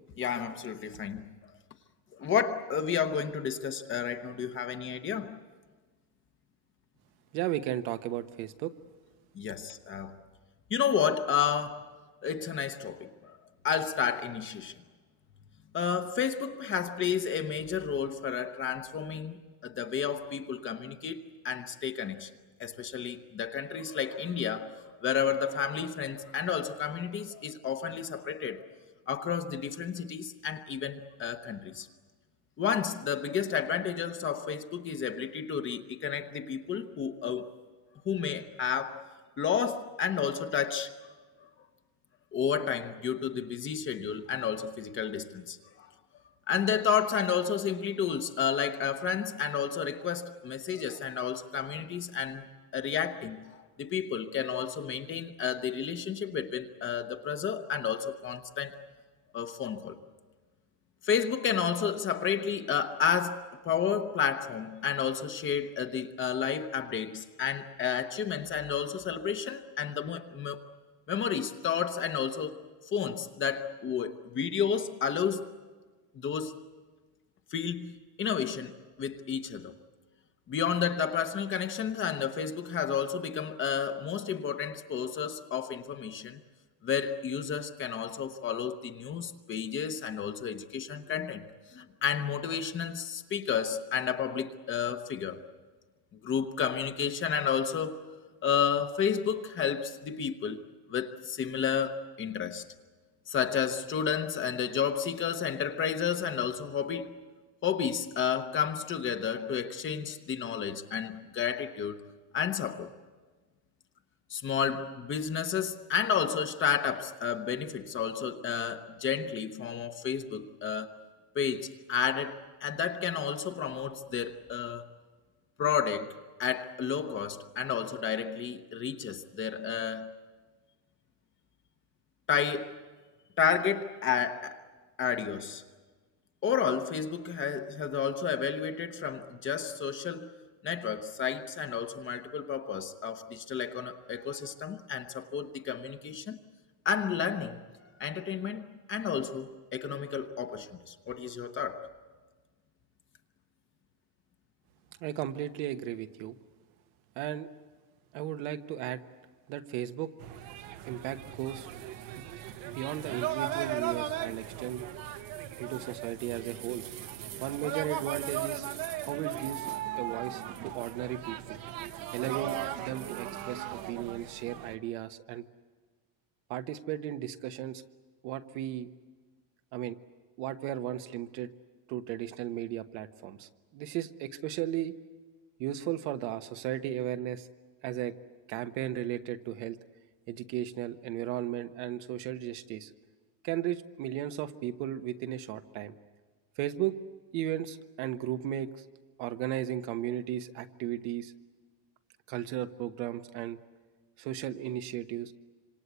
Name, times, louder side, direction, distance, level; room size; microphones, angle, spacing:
voice 1, 0.2-1.3 2.1-5.4 9.3-10.2 10.7-11.8 12.2-13.4 13.6-14.7 15.7-22.3 22.6-28.7 29.1-31.9 32.6-37.5 38.0-39.0 39.4-40.9 41.4-41.5 42.3-45.9 46.5-52.4 52.7-58.8 59.3-60.0 61.0-70.6 71.1-72.6 72.9-75.5 76.1-76.6 77.5-77.9 78.2-78.7 79.0-79.7 80.5-86.4 86.8-91.4 91.7-95.4 96.2-98.0 98.4-100.6 100.9-102.6 103.3-107.1 107.6-112.0 112.3-112.9 114.3-120.9 121.3-124.9 125.6-126.1 126.4-130.1 132.3-132.8 133.4-134.6 135.0-135.6 136.4-140.3 140.6-146.4 146.8-147.6 148.0-151.9, left 7 dB, 25° left, 0.9 m, -31 dB
voice 2, 7.3-8.7 155.0-156.3 157.2-157.5 158.1-159.0 159.5-160.1 160.9-161.7 162.6-164.8 165.6-166.9 167.4-168.7 169.0-169.7 170.0-171.6 172.1-175.4 176.5-177.8 178.2-178.9 179.7-179.9 180.4-181.5 181.9-184.9 185.6-187.5 187.8-188.1 188.5-189.8 190.3-192.9 193.4-195.9 196.6-197.0 197.3-198.7 199.2-201.3 202.3-203.6 204.2-205.3, right 12 dB, 70° right, 1.3 m, -35 dB
sound 1, 160.2-174.8, right 13 dB, 45° right, 1.0 m, -37 dB
26.5 x 26.5 x 8.2 m
cardioid pair, 180°, 47 cm